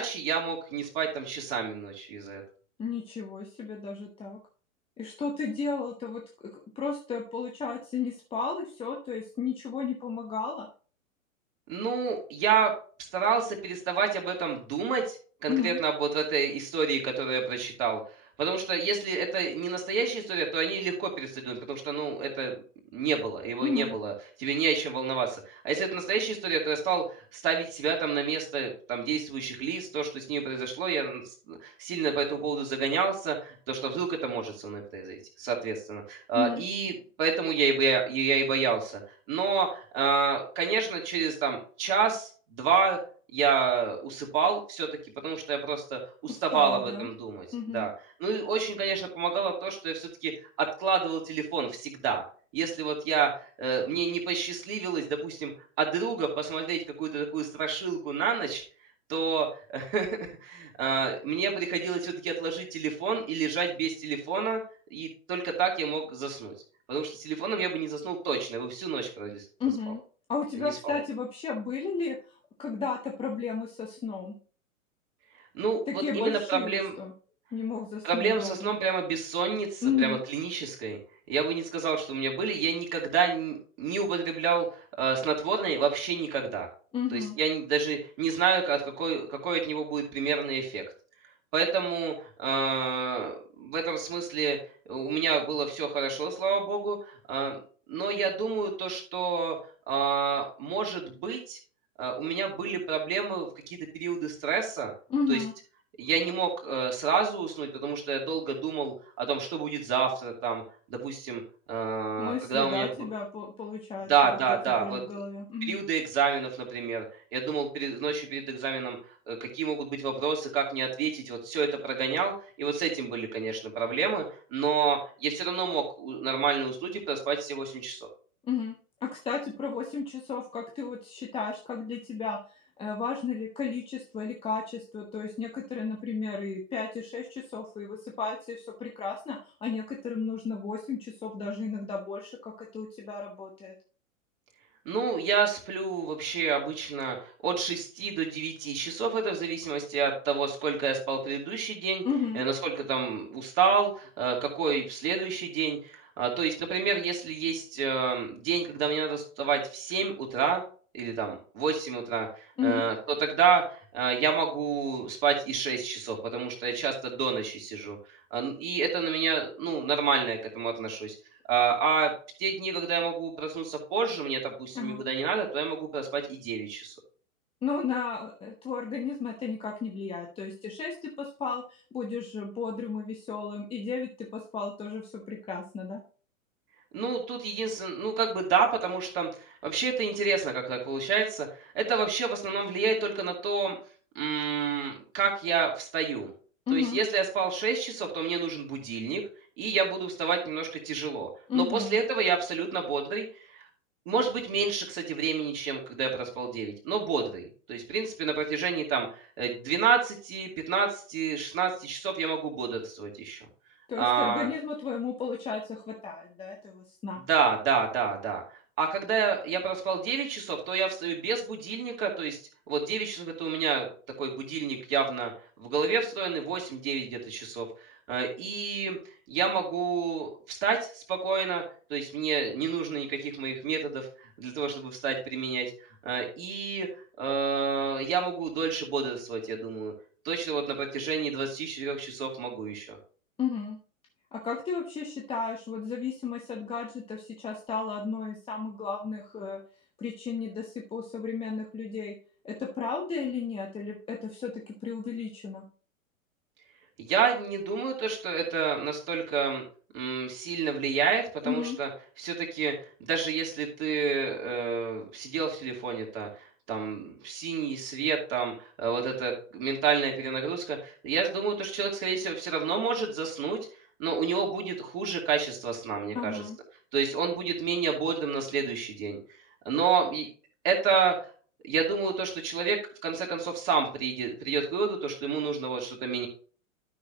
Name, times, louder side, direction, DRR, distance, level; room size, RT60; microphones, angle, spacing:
voice 1, 0.0-2.4 11.7-12.7 13.1-15.2 15.4-18.0 18.4-22.6 22.9-24.1 24.4-39.0 39.3-43.0 43.3-44.9 45.2-47.5 47.7-47.9 48.2-50.3 50.6-52.2 52.5-55.5 55.8-58.6 59.1-64.6 64.9-66.5 66.9-69.5 70.6-71.0 75.6-76.9 78.0-81.0 81.3-86.7 87.1-90.8 91.5-94.6 94.9-97.6 97.9-99.6 99.9-101.6 102.0-104.9 105.3-105.4 106.0-110.6 110.9-111.4 111.7-113.1 114.1-115.0 115.6-117.0 117.3-119.0 119.3-124.2 124.5-128.1 144.9-152.0 152.3-160.6 160.9-162.3 162.6-162.9 163.2-171.2 171.5-172.1 172.4-176.9 186.9-193.8 194.1-196.3 196.7-199.2 199.6-201.3 201.5-203.2 203.5-203.6 204.1-207.4 207.7-213.4 214.0-214.5 217.3-218.4 218.8-222.4 222.7-223.9 224.2-225.3 225.6-229.0 229.3-231.6 231.9-235.7 236.0-236.9 237.2-239.9 240.2-243.0 257.0-259.6 259.9-261.9 262.2-266.3 266.7-273.6 274.0-276.4 276.9-279.2 279.6-280.3 280.6-281.1 281.6-286.3, right 6 dB, 40° right, 0 dB, 2.7 m, -29 dB
voice 2, 2.8-4.4 5.0-10.7 15.5-15.8 23.6-24.0 36.3-36.6 46.3-47.1 47.5-47.9 69.6-70.0 70.3-72.2 72.6-74.3 75.9-77.1 77.5-78.7 79.8-80.2 86.9-87.3 105.1-105.5 112.2-114.4 114.7-115.8 128.5-128.7 129.0-143.7 152.0-152.4 162.6-162.8 174.7-175.0 177.6-186.0 196.7-197.0 201.5-202.0 213.9-217.2 243.4-243.8 244.3-249.6 250.0-252.1 252.4-255.6 261.4-261.8 276.1-276.6, left 6 dB, 15° left, 1 dB, 1.1 m, -33 dB
12.0 x 6.5 x 2.8 m, 0.40 s
figure-of-eight pair, 110°, 42 cm